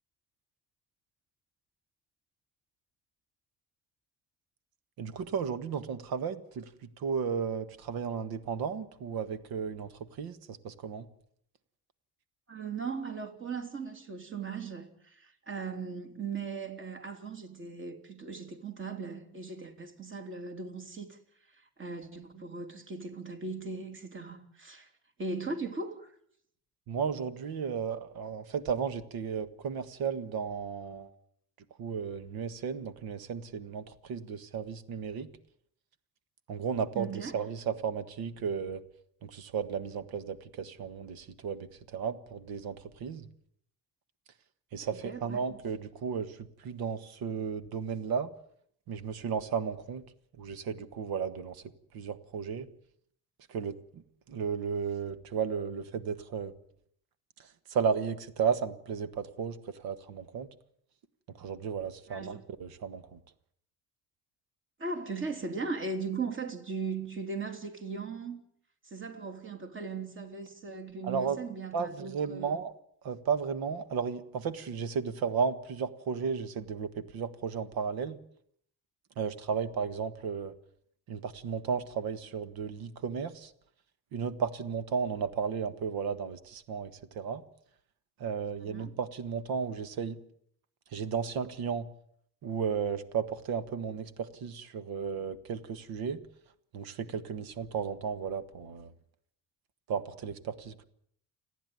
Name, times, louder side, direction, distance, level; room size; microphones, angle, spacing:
voice 1, 5.0-6.7 7.0-9.9 10.2-11.0 26.9-31.1 31.8-35.3 36.5-38.8 39.2-43.3 44.7-48.3 48.9-50.0 50.4-51.6 51.9-52.7 53.5-54.0 54.3-56.5 57.7-60.5 61.4-63.2 71.0-71.4 71.7-72.7 73.0-78.2 79.2-80.5 81.1-83.5 84.1-87.4 88.2-90.2 90.9-91.9 92.4-96.2 96.7-98.9 99.9-100.8, right 6 dB, 70° right, 1.6 m, -34 dB
voice 2, 12.5-21.2 21.5-24.9 25.2-26.1 36.9-37.4 44.8-45.4 62.1-62.5 64.8-68.4 68.8-72.6 88.6-88.9, right 4 dB, 30° right, 3.3 m, -38 dB
29.5 x 10.5 x 9.4 m
cardioid pair, 120°, 38 cm